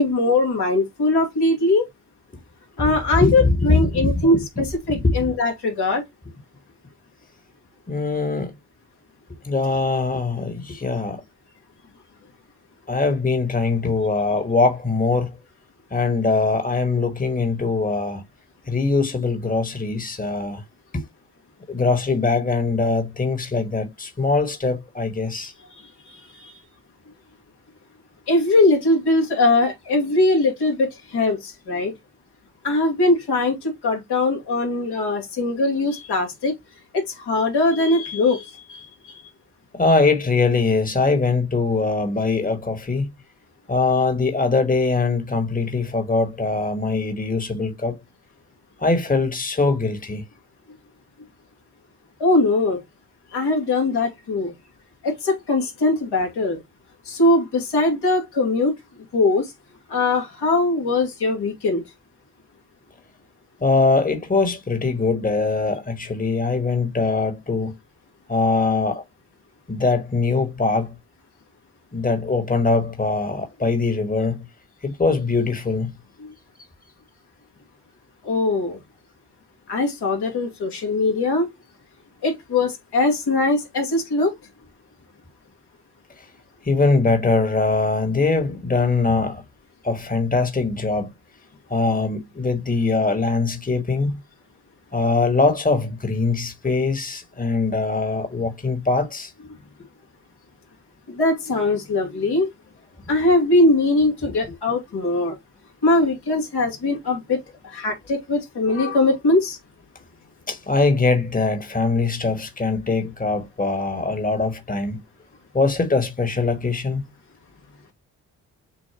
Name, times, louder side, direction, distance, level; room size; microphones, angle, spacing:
voice 1, 0.0-1.8 2.8-6.0 25.7-25.8 26.1-26.5 28.3-31.9 32.6-36.5 36.9-38.9 52.2-52.8 53.3-54.5 55.0-56.6 57.0-58.7 59.1-59.5 59.9-61.8 76.2-76.3 78.2-78.8 79.7-81.5 82.2-84.3 101.1-102.5 103.1-105.4 105.8-109.6, left 2 dB, 75° left, 2.7 m, -21 dB
voice 2, 2.8-4.4 4.9-5.3 7.9-8.5 9.4-11.2 12.9-15.4 15.9-18.2 18.7-20.6 20.9-21.0 21.7-25.5 39.7-43.1 43.7-48.0 48.8-50.2 63.6-67.7 68.3-69.0 69.7-71.0 71.9-74.5 74.8-75.9 86.6-89.4 89.8-91.1 91.7-94.2 94.9-99.3 104.2-104.6 110.5-115.0 115.5-117.0, left 3 dB, 20° left, 1.6 m, -22 dB
7.3 x 2.5 x 2.9 m
hypercardioid pair, 40°, 40 cm